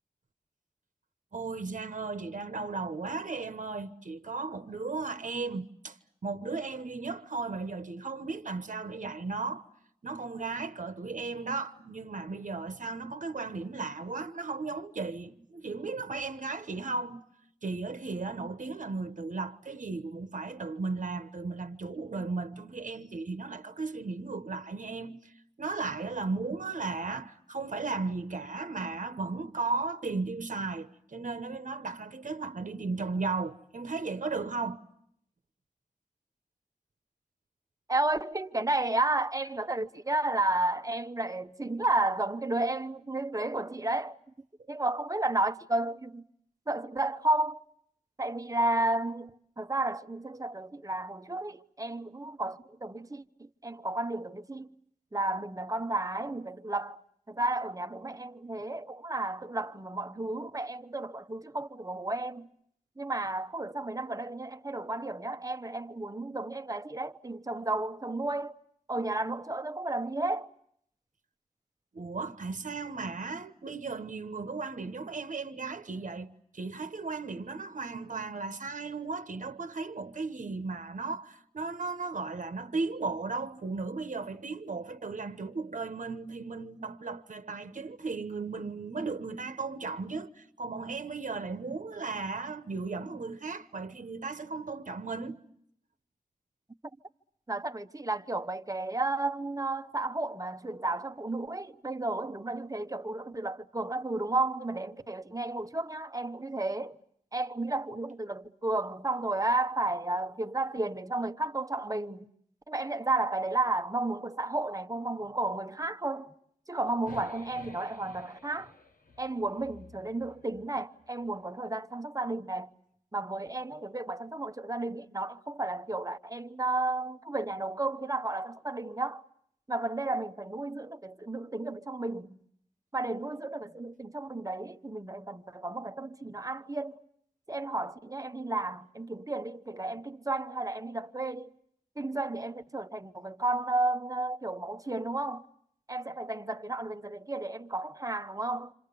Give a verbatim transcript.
Ôi Giang ơi, chị đang đau đầu quá đi em ơi. Chị có một đứa em, một đứa em duy nhất thôi. Bây giờ chị không biết làm sao để dạy nó. Nó con gái cỡ tuổi em đó. Nhưng mà bây giờ sao nó có cái quan điểm lạ quá. Nó không giống chị. Chị không biết nó phải em gái chị không. Chị ở thì á, nổi tiếng là người tự lập. Cái gì cũng phải tự mình làm, tự mình làm chủ cuộc đời mình. Trong khi em chị thì nó lại có cái suy nghĩ ngược lại nha em. Nó lại là muốn là không phải làm gì cả mà vẫn có tiền tiêu xài, cho nên nó nó đặt ra cái kế hoạch là đi tìm chồng giàu. Em thấy vậy có được không? Em ơi, cái này á, em nói thật với chị nhá, là em lại chính là giống cái đứa em như đấy của chị đấy. Nhưng mà không biết là nói chị có sợ chị giận không? Tại vì là thật ra là chị mình chân thật với chị là hồi trước ý, em cũng có suy nghĩ giống như chị, em cũng có quan điểm giống như chị là mình là con gái mình phải tự lập. Thật ra ở nhà bố mẹ em cũng thế, cũng là tự lập mà mọi thứ, mẹ em cũng tự lập mọi thứ chứ không phụ thuộc vào bố em. Nhưng mà không hiểu sao mấy năm gần đây tự nhiên em thay đổi quan điểm nhá, em là em cũng muốn giống như em gái chị đấy, tìm chồng giàu chồng nuôi, ở nhà làm nội trợ thôi không phải làm gì hết. Ủa tại sao mà bây giờ nhiều người có quan điểm giống em với em gái chị vậy? Chị thấy cái quan điểm đó nó hoàn toàn là sai luôn á. Chị đâu có thấy một cái gì mà nó nó nó nó gọi là nó tiến bộ đâu. Phụ nữ bây giờ phải tiến bộ, phải tự làm chủ cuộc đời mình, thì mình độc lập về tài chính thì người mình mới được người ta tôn trọng chứ. Còn bọn em bây giờ lại muốn là dựa dẫm vào người khác, vậy thì người ta sẽ không tôn trọng mình. Nói thật với chị là kiểu mấy cái um, uh, xã hội mà truyền giáo cho phụ nữ ấy bây giờ ấy, đúng là như thế, kiểu phụ nữ phải tự lập tự cường các thứ đúng không, nhưng mà để em kể cho chị nghe, như hồi trước nhá em cũng như thế. Em cũng nghĩ là phụ nữ phải tự lập tự cường, xong rồi á, phải à, kiếm ra tiền để cho người khác tôn trọng mình. Nhưng mà em nhận ra là cái đấy là mong muốn của xã hội này, không mong muốn của người khác thôi, chứ còn mong muốn của bản thân em thì nó lại hoàn toàn khác. Em muốn mình trở nên nữ tính này, em muốn có thời gian chăm sóc gia đình này. Mà với em ấy, cái việc mà chăm sóc hỗ trợ gia đình ấy, nó lại không phải là kiểu là em uh, cứ về nhà nấu cơm thế là gọi là chăm sóc gia đình nhá. Mà vấn đề là mình phải nuôi dưỡng được cái sự nữ tính ở bên trong mình. Mà để nuôi dưỡng được cái sự nữ tính trong mình đấy thì mình lại cần phải có một cái tâm trí nó an yên. Thì em hỏi chị nhé, em đi làm em kiếm tiền đi, kể cả em kinh doanh hay là em đi làm thuê đi. Kinh doanh thì em sẽ trở thành một cái con uh, kiểu máu chiến đúng không, em sẽ phải giành giật cái nọ giành giật cái kia để em có khách hàng đúng không.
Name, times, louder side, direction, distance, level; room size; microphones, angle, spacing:
voice 1, 1.3-9.7 10.0-17.2 17.6-25.3 25.6-34.8 71.9-95.4, right 3 dB, 60° right, 1.1 m, -36 dB
voice 2, 37.9-44.2 44.7-46.2 46.7-47.6 48.2-54.7 55.1-57.0 57.3-62.5 63.0-68.5 68.9-70.5 97.5-107.0 107.3-112.3 112.7-116.3 116.7-118.7 119.2-122.7 123.1-129.2 129.7-132.4 132.9-136.9 137.5-141.5 142.0-145.4 145.9-148.7, right 2 dB, 25° right, 1.0 m, -32 dB
sound 1, 117.0-121.3, left 3 dB, 70° left, 1.3 m, -52 dB
28.0 x 26.5 x 6.9 m
cardioid pair, 40°, 15 cm